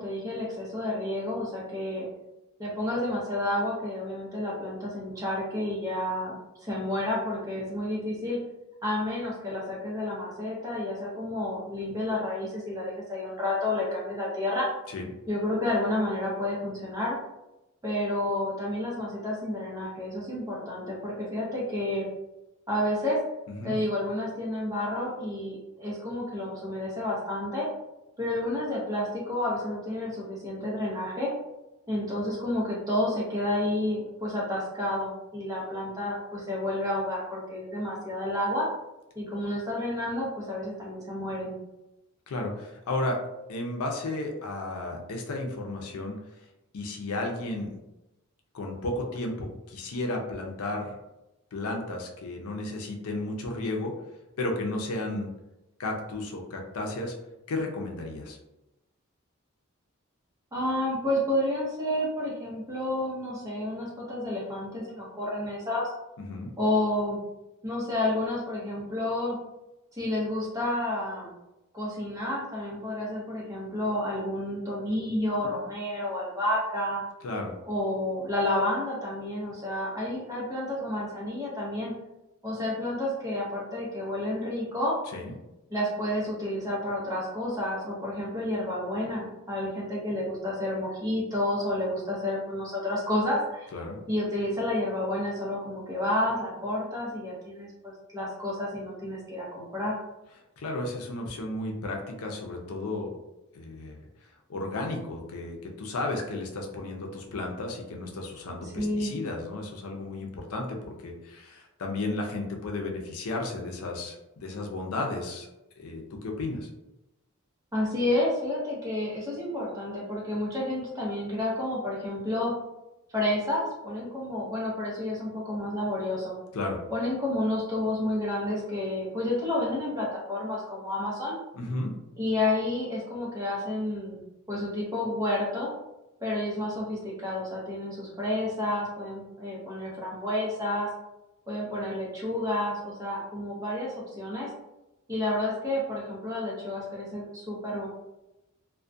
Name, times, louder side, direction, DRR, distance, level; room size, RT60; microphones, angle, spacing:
voice 1, 0.0-2.1 2.6-8.4 8.8-14.7 15.3-17.2 17.8-22.1 22.7-23.2 23.6-27.7 28.2-31.3 31.9-38.7 39.1-41.6 60.5-65.9 66.6-67.2 67.6-69.4 69.9-71.3 71.7-77.0 77.6-81.9 82.4-85.0 85.7-93.7 94.1-100.0 108.6-109.1 117.7-122.5 123.1-126.4 126.9-131.4 132.2-134.2 134.5-135.7 136.2-140.9 141.5-144.5 145.1-147.9, left 1 dB, 15° right, -5 dB, 0.7 m, -30 dB
voice 2, 42.3-43.2 43.5-46.2 46.7-47.8 48.5-51.0 51.5-53.9 54.4-55.3 55.8-57.1 57.5-58.4 66.2-66.5 77.2-77.6 85.1-85.4 93.7-94.0 100.6-103.2 103.5-104.0 104.5-115.5 115.8-116.7 126.5-126.8 131.5-132.0, left 2 dB, 90° left, 1 dB, 0.5 m, -33 dB
2.3 x 2.1 x 2.5 m, 0.95 s
head